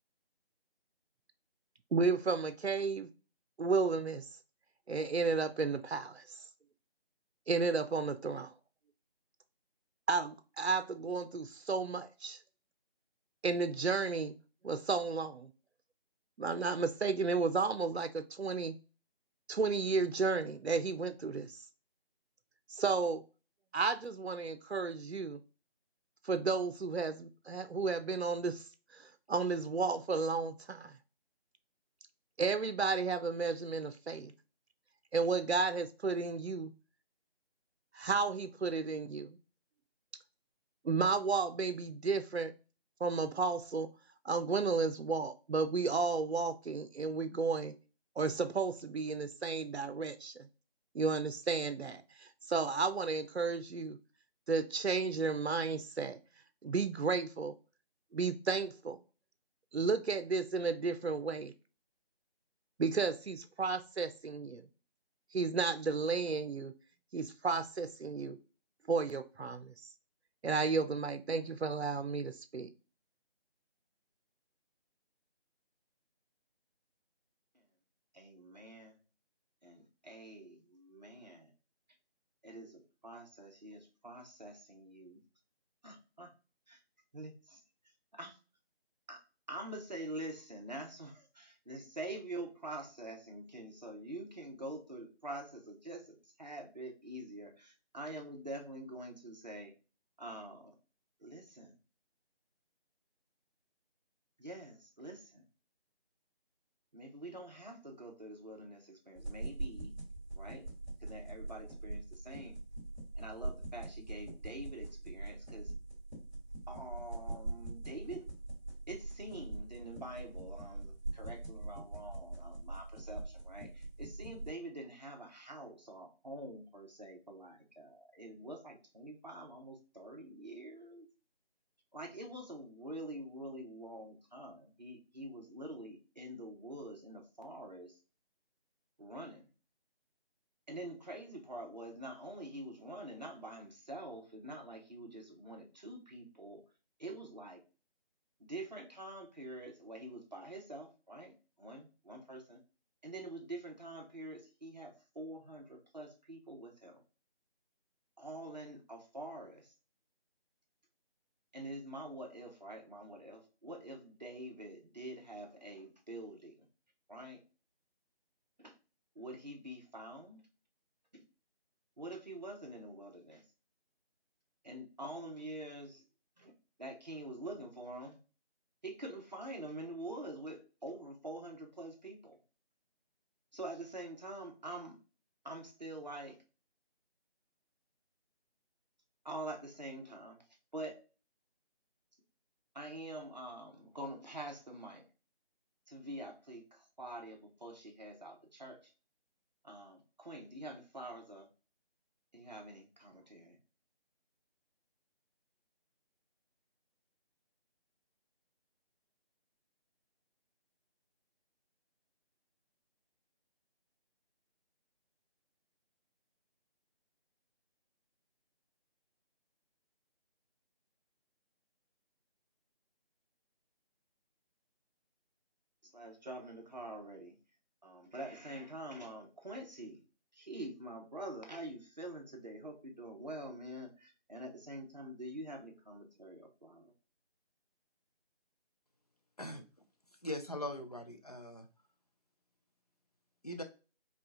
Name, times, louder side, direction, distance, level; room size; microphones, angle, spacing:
voice 1, 1.9-3.1 3.6-4.3 4.9-6.2 7.5-8.5 10.1-12.4 13.4-14.3 14.6-15.5 16.4-18.8 19.5-21.6 22.7-23.2 23.7-25.4 26.2-28.6 28.9-31.0 32.4-34.3 35.1-36.7 37.9-39.4 40.8-42.5 43.0-43.9 44.2-47.7 48.2-50.5 50.9-54.0 54.5-56.2 56.6-57.5 58.1-59.0 59.7-61.5 62.8-64.7 65.3-66.7 67.1-68.4 68.9-69.7 70.4-72.7, right 4 dB, 80° right, 0.6 m, -33 dB
voice 2, 78.1-79.0 79.6-81.5 82.4-85.2 85.8-86.3 86.7-86.8 87.1-87.6 88.1-88.4 89.1-89.2 89.5-99.8 100.2-100.8 101.2-101.8 104.4-105.4 106.9-110.0 110.3-110.7 111.0-112.6 113.2-115.7 116.7-118.3 118.9-131.1 131.9-138.0 139.0-139.5 140.7-146.6 147.0-147.6 148.4-152.6 153.0-157.0 158.2-159.7 161.5-166.6 167.1-167.4 168.6-168.7 169.1-170.4 171.1-171.2 172.0-173.4 174.6-176.0 176.4-176.5 176.8-178.2 178.8-182.4 183.5-185.0 185.4-186.4 189.2-190.4 190.7-191.0 192.7-195.1 195.9-198.9 199.6-201.5 202.3-203.6 225.9-227.4 227.8-230.0 230.3-236.9, right 1 dB, 40° right, 1.0 m, -46 dB
sound 1, 109.1-124.5, right 2 dB, 10° right, 1.7 m, -42 dB
voice 3, 240.2-241.7 243.4-243.6, left 1 dB, 40° left, 0.5 m, -41 dB
4.8 x 2.4 x 3.6 m
figure-of-eight pair, 165°, 32 cm